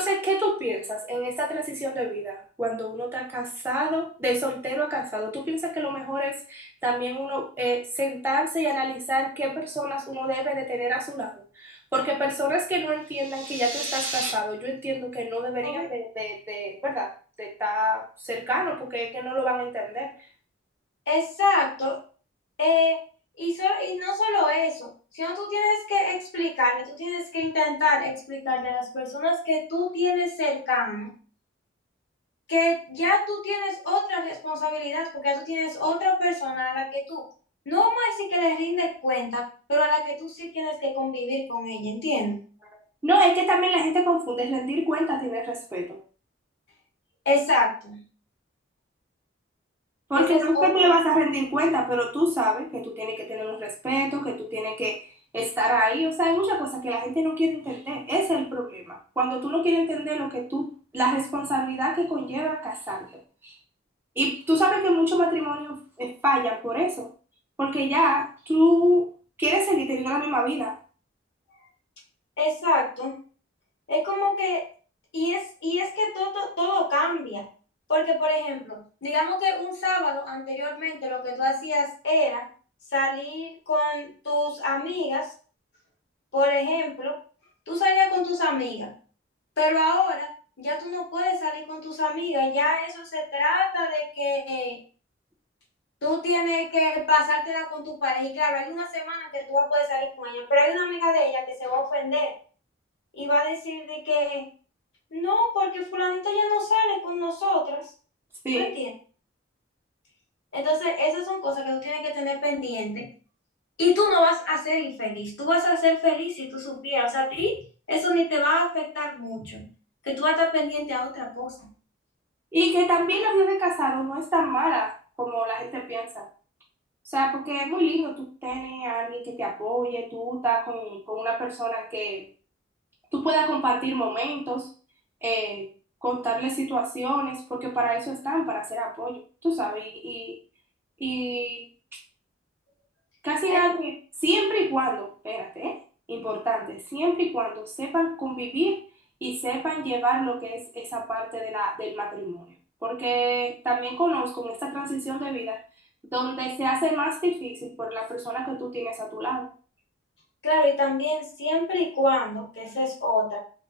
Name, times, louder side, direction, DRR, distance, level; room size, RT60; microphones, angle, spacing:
voice 1, 0.0-17.1 17.4-20.1 43.0-46.0 50.1-55.0 55.3-60.7 60.9-63.1 63.4-63.5 64.2-67.1 67.6-69.1 69.4-70.8 108.4-108.7 122.5-126.3 127.1-132.3 133.1-134.7 135.2-135.7 136.0-140.4 141.0-141.6 143.2-143.9 144.2-145.8 146.1-148.8 149.2-152.4 152.8-155.6 156.1-159.5, right 1 dB, 10° right, 0 dB, 0.4 m, -26 dB
sound 1, 13.1-14.3, right 2 dB, 90° right, 0.8 m, -32 dB
voice 2, 21.1-22.0 22.6-23.0 23.4-24.9 25.1-31.1 32.5-37.2 37.7-39.4 39.7-42.4 47.3-48.0 50.1-50.9 72.4-73.1 73.9-74.6 75.1-77.5 77.9-82.5 82.9-85.3 86.3-87.1 87.7-88.9 89.6-90.3 90.6-94.8 96.0-102.3 103.1-104.4 105.1-107.8 108.5-108.9 110.5-113.1 113.8-117.6 117.9-119.7 120.0-121.7 143.5-143.6 160.4-163.4, left 2 dB, 60° left, -2 dB, 0.7 m, -25 dB
2.4 x 2.3 x 2.2 m, 0.39 s
head